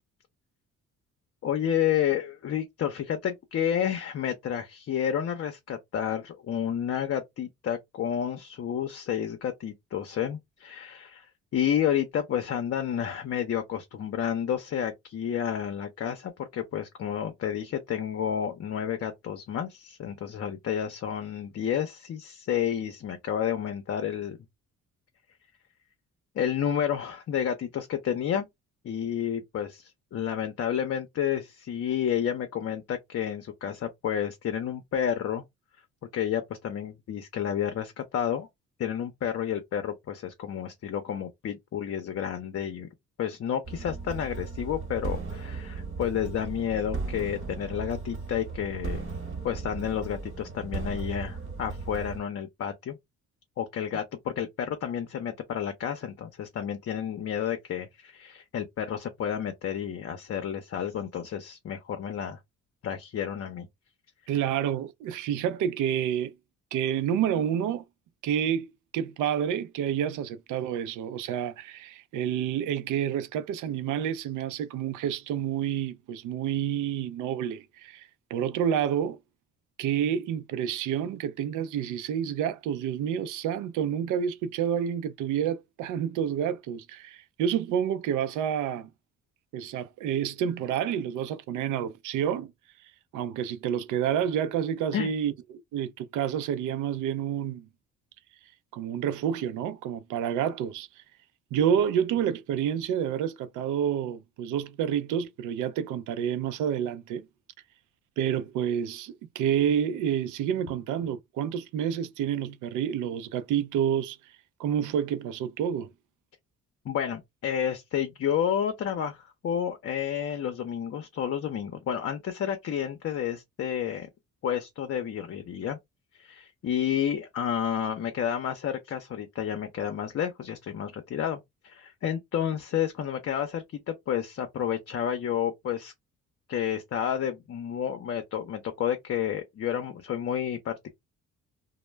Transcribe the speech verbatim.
Oye, Víctor, fíjate que me trajeron a rescatar una gatita con sus seis gatitos, ¿eh? Y ahorita pues andan medio acostumbrándose aquí a la casa porque pues como te dije tengo nueve gatos más, entonces ahorita ya son dieciséis. Me acaba de aumentar el, el número de gatitos que tenía y pues lamentablemente sí, ella me comenta que en su casa pues tienen un perro, porque ella pues también dice que la había rescatado, tienen un perro y el perro pues es como estilo como pitbull y es grande y pues no quizás tan agresivo, pero pues les da miedo que tener la gatita y que pues anden los gatitos también ahí eh, afuera, ¿no? En el patio. O que el gato, porque el perro también se mete para la casa, entonces también tienen miedo de que el perro se pueda meter y hacerles algo, entonces mejor me la trajeron a mí. Claro, fíjate que, que número uno, qué, qué padre que hayas aceptado eso. O sea, el, el que rescates animales se me hace como un gesto muy, pues muy noble. Por otro lado, qué impresión que tengas dieciséis gatos, Dios mío santo, nunca había escuchado a alguien que tuviera tantos gatos. Yo supongo que vas a, pues a- es temporal y los vas a poner en adopción. Aunque si te los quedaras ya casi casi eh, tu casa sería más bien un como un refugio, ¿no? Como para gatos. Yo, yo tuve la experiencia de haber rescatado pues dos perritos, pero ya te contaré más adelante. Pero pues, ¿qué? Eh, sígueme contando. ¿Cuántos meses tienen los perri- los gatitos? ¿Cómo fue que pasó todo? Bueno, este, yo trabajo eh, los domingos, todos los domingos. Bueno, antes era cliente de este puesto de birrería y ah, me quedaba más cerca, ahorita ya me queda más lejos, ya estoy más retirado. Entonces, cuando me quedaba cerquita, pues aprovechaba yo, pues que estaba de, mu- me, to- me tocó de que yo era, mu- soy muy particular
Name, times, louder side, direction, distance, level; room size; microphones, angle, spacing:
voice 1, 1.4-11.3 11.5-24.4 26.4-28.5 28.8-35.4 36.1-38.5 38.8-42.9 43.2-49.0 49.4-53.0 53.6-62.4 62.8-63.7 94.9-95.1 116.8-124.1 124.4-125.8 126.2-135.9 136.5-140.9, left 9 dB, 50° left, 0.6 m, -30 dB
Electronic Cinematic Music, 43.6-52.2, right 4 dB, 40° right, 1.1 m, -36 dB
voice 2, 64.3-66.3 66.7-67.8 68.2-68.7 68.9-79.2 79.8-88.9 89.5-92.5 93.1-97.7 98.7-100.9 101.5-107.2 108.2-114.2 114.6-115.9, right 9 dB, 85° right, 0.4 m, -29 dB
2.1 x 2.0 x 3.2 m
cardioid pair, 90°, 30 cm